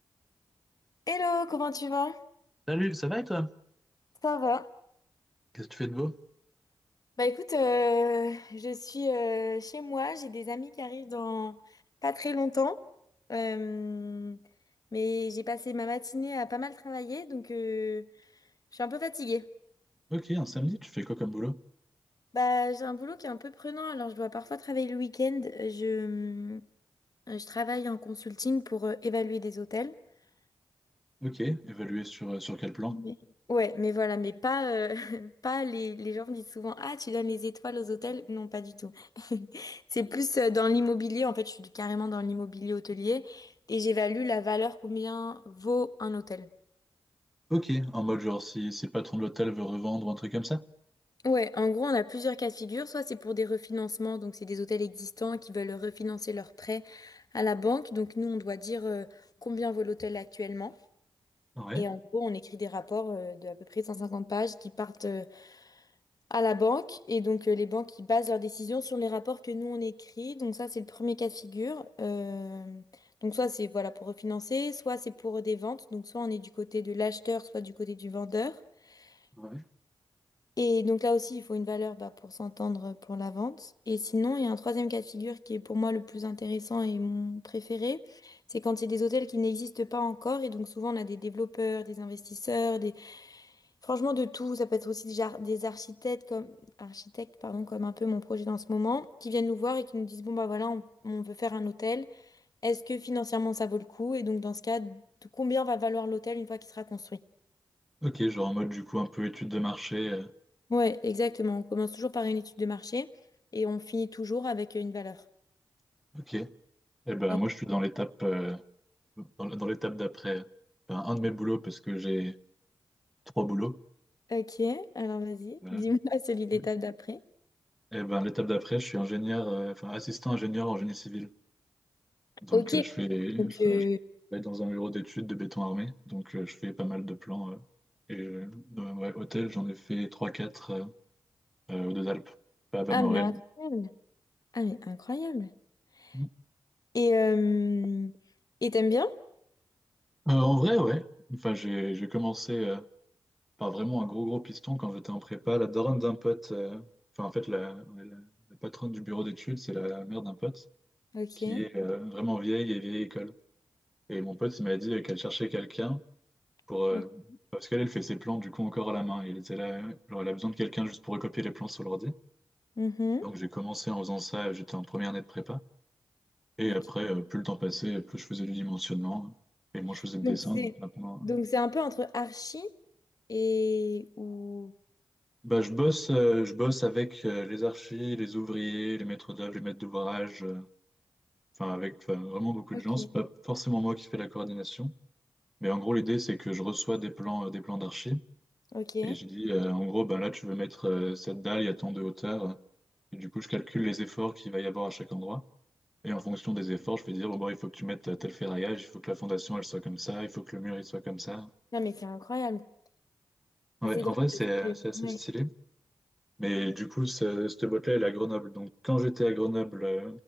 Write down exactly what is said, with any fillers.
Hello, comment tu vas? Salut, ça va et toi? Ça va. Qu'est-ce que tu fais de beau? Bah écoute, euh, je suis euh, chez moi, j'ai des amis qui arrivent dans pas très longtemps. Euh, mais j'ai passé ma matinée à pas mal travailler, donc euh, je suis un peu fatiguée. Ok, un samedi, tu fais quoi comme boulot? Bah, j'ai un boulot qui est un peu prenant, alors je dois parfois travailler le week-end. Je, je travaille en consulting pour euh, évaluer des hôtels. Ok, évalué sur, euh, sur quel plan? Mais- Ouais, mais voilà, mais pas, euh, pas les, les gens me disent souvent, ah, tu donnes les étoiles aux hôtels? Non, pas du tout. C'est plus euh, dans l'immobilier, en fait, je suis carrément dans l'immobilier hôtelier et j'évalue la valeur combien vaut un hôtel. Ok, en mode genre si, si le patron de l'hôtel veut revendre ou un truc comme ça? Ouais, en gros, on a plusieurs cas de figure. Soit c'est pour des refinancements, donc c'est des hôtels existants qui veulent refinancer leurs prêts à la banque. Donc nous, on doit dire euh, combien vaut l'hôtel actuellement. Et en Ouais. gros, on écrit des rapports euh, de à peu près cent cinquante pages qui partent euh, à la banque. Et donc, euh, les banques, ils basent leurs décisions sur les rapports que nous, on écrit. Donc, ça, c'est le premier cas de figure. Euh, donc, soit c'est voilà, pour refinancer, soit c'est pour des ventes. Donc, soit on est du côté de l'acheteur, soit du côté du vendeur. Ouais. Et donc, là aussi, il faut une valeur bah, pour s'entendre pour la vente. Et sinon, il y a un troisième cas de figure qui est pour moi le plus intéressant et mon préféré. C'est quand c'est des hôtels qui n'existent pas encore. Et donc, souvent, on a des développeurs, des investisseurs, des Franchement, de tout. Ça peut être aussi des ar- des architectes comme, architectes, pardon, comme un peu mon projet dans ce moment, qui viennent nous voir et qui nous disent, bon, bah voilà, on, on veut faire un hôtel. Est-ce que financièrement ça vaut le coup? Et donc, dans ce cas, de combien va valoir l'hôtel une fois qu'il sera construit? Ok, genre en mode du coup un peu étude de marché. euh. Ouais, exactement. On commence toujours par une étude de marché et on finit toujours avec une valeur. Ok. Eh ben moi je suis dans l'étape euh, dans, dans l'étape d'après. Enfin, un de mes boulots parce que j'ai trois boulots. Ok, alors vas-y, Euh, dis-moi celui d'étape d'après. Eh ben l'étape d'après, je suis ingénieur, euh, enfin assistant ingénieur en génie civil. Donc Ok, euh, je fais, donc enfin, je euh, travaille dans un bureau d'études de béton armé, donc euh, je fais pas mal de plans. euh, et euh, dans- ouais, hôtel, j'en ai fait trois quatre euh, euh, aux Deux-Alpes, pas à ah mais Valmorel. incroyable. Ah mais incroyable. Et euh, et t'aimes bien? Euh, en vrai, ouais. Enfin, j'ai j'ai commencé euh, par vraiment un gros gros piston quand j'étais en prépa. La daronne d'un pote, euh, enfin en fait la, ouais, la, la patronne du bureau d'études, c'est la mère d'un pote Ok. qui est euh, vraiment vieille et vieille école. Et mon pote, il m'a dit qu'elle cherchait quelqu'un pour euh, parce qu'elle elle fait ses plans du coup encore à la main. Il était là, genre elle a besoin de quelqu'un juste pour recopier les plans sur l'ordi. Donc Mhm. j'ai commencé en faisant ça, j'étais en première année de prépa. Et Ok. après, euh, plus le temps passait, plus je faisais du dimensionnement. Et moi je faisais le Donc dessin. Donc c'est maintenant, donc c'est un peu entre archi et ou bah, je bosse, euh, je bosse avec euh, les archis, les ouvriers, les maîtres d'œuvre, les maîtres d'ouvrage, euh, enfin avec enfin, vraiment beaucoup de gens. C'est pas ok. forcément moi qui fais la coordination, mais en gros l'idée c'est que je reçois des plans, euh, des plans d'archis Ok. et je dis euh, en gros ben là tu veux mettre euh, cette dalle, il y a tant de hauteur et du coup je calcule les efforts qu'il va y avoir à chaque endroit et en fonction des efforts je vais dire bon, bon, il faut que tu mettes tel ferraillage, il faut que la fondation elle soit comme ça, il faut que le mur il soit comme ça. Non mais c'est incroyable. Ouais, C'est en vrai c'est c'est assez ouais. stylé. Mais du coup, ce- cette boîte-là, elle est à Grenoble. Donc, quand j'étais à Grenoble, euh,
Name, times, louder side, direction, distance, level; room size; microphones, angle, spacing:
voice 1, 1.1-2.2 4.2-4.7 7.2-11.6 12.0-12.8 13.3-14.4 14.9-18.1 18.7-19.5 22.3-26.6 27.3-30.0 32.9-33.1 33.5-46.5 51.2-60.7 61.7-65.7 66.3-72.8 73.2-78.6 78.9-79.1 80.6-93.5 93.8-102.1 102.6-105.0 105.4-107.2 110.7-113.1 113.5-115.2 124.3-127.2 132.5-132.8 133.4-134.0 142.9-143.9 144.5-145.5 146.0-146.2 146.9-148.2 148.6-149.2 161.1-161.6 166.9-167.0 172.8-173.3 179.9-180.7 181.2-182.7 183.3-184.7 192.7-193.1 198.7-199.2 211.7-212.6 214.0-214.1 214.6-215.2, left 3 dB, 45° left, 1.4 m, -31 dB
voice 2, 2.7-3.5 5.5-6.2 20.1-21.6 31.2-33.0 47.5-50.6 61.6-61.8 79.4-79.6 108.0-110.3 116.1-116.5 117.1-118.6 119.2-120.4 120.9-122.4 123.4-123.8 125.6-125.8 127.9-131.3 132.4-133.8 134.3-137.6 138.1-140.9 141.7-142.3 142.7-143.4 146.1-146.3 150.3-152.9 153.6-156.9 157.2-158.3 158.6-160.6 161.5-163.3 164.1-166.0 166.7-167.2 167.5-172.1 173.2-175.6 176.6-179.3 179.7-181.3 185.4-190.7 191.6-194.9 195.6-198.2 199.0-202.6 203.1-205.4 206.0-211.5 213.8-215.5 216.4-220.2, equal, ahead, 1.0 m, -32 dB
27.5 x 20.0 x 9.1 m
cardioid pair, 45°, 9 cm